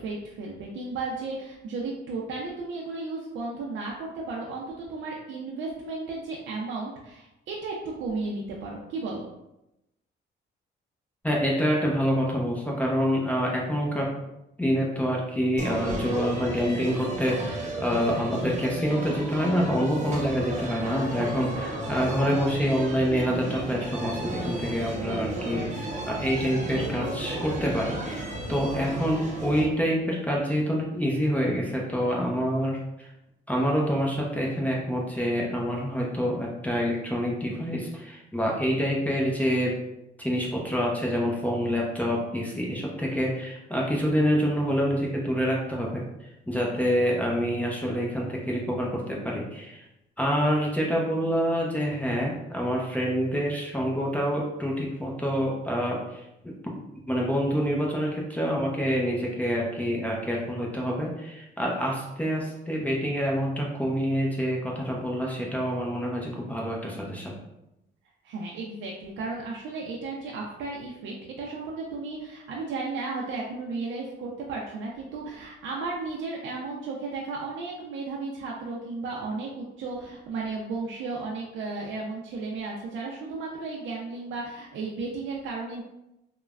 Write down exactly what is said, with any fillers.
Effect ফেলবে, কিংবা যে যদি টোটালি তুমি এগুলো ইউজ বন্ধ না করতে পারো, অন্তত তোমার ইনভেস্টমেন্টের যে অ্যামাউন্ট এটা একটু কমিয়ে নিতে পারো। কি বলো? হ্যাঁ, এটা একটা ভালো কথা বলছো। কারণ আ এখনকার দিনে তো আরকি আ জুয়া বা গ্যাম্বলিং করতে আ আমাদের ক্যাসিনোতে যেতে হয় না, অন্য কোনো জায়গায় যেতে হয় না। আমরা এখন আ ঘরে বসেই অনলাইনে হাজারটা প্ল্যাটফর্ম আছে যেখান থেকে আমরা আরকি আ এই টাইপের কাজ করতে পারি। তো এখন ওই টাইপের কাজ যেহেতু অনেক ইজি হয়ে গেছে, তো আমার আমারও তোমার সাথে এখানে একমত যে আমার হয়তো একটা ইলেকট্রনিক ডিভাইস বা এই টাইপের যে জিনিসপত্র আছে যেমন ফোন, ল্যাপটপ, পিসি এসব থেকে আ কিছুদিনের জন্য হলেও নিজেকে দূরে রাখতে হবে। যাতে আমি আসলে এখান থেকে রিকভার করতে পারি। আর যেটা বললা যে হ্যাঁ, আমার ফ্রেন্ডদের সঙ্গটাও একটু ঠিকমতো আ মানে বন্ধু নির্বাচনের ক্ষেত্রেও আমাকে নিজেকে আরকি আ কেয়ারফুল হইতে হবে। আর আস্তে, আস্তে বেটিং এর অ্যামাউন্টটা কমিয়ে যে কথাটা বললা সেটাও আমার মনে হয় যে খুব ভালো একটা সাজেশন। হ্যাঁ, এক্স্যাক্টলি। কারণ আসলে এটার যে আফটার ইফেক্ট এটা সম্পর্কে তুমি, আমি জানি না, হয়তো এখনো রিয়েলাইজ করতে পারছো না, কিন্তু আমার নিজের এমন চোখে দেখা অনেক মেধাবী ছাত্র কিংবা অনেক উচ্চ মানে বংশীয় অনেক আহ, এমন ছেলে মেয়ে আছে যারা শুধুমাত্র এই গ্যাম্বলিং বা এই বেটিং এর কারণে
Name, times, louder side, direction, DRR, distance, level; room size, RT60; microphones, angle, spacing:
voice 1, 0.0-9.3 68.2-85.8, right 3 dB, 75° right, -2 dB, 0.5 m, -34 dB
voice 2, 11.2-14.1 14.6-33.1 33.5-39.7 40.2-46.0 46.5-49.8 50.2-56.5 57.1-67.3, equal, 5° left, -3 dB, 0.6 m, -27 dB
sound 1, 15.6-29.7, right 1 dB, 35° right, 0.7 m, -33 dB
3.1 x 2.1 x 2.3 m, 0.89 s
cardioid pair, 90°, 20 cm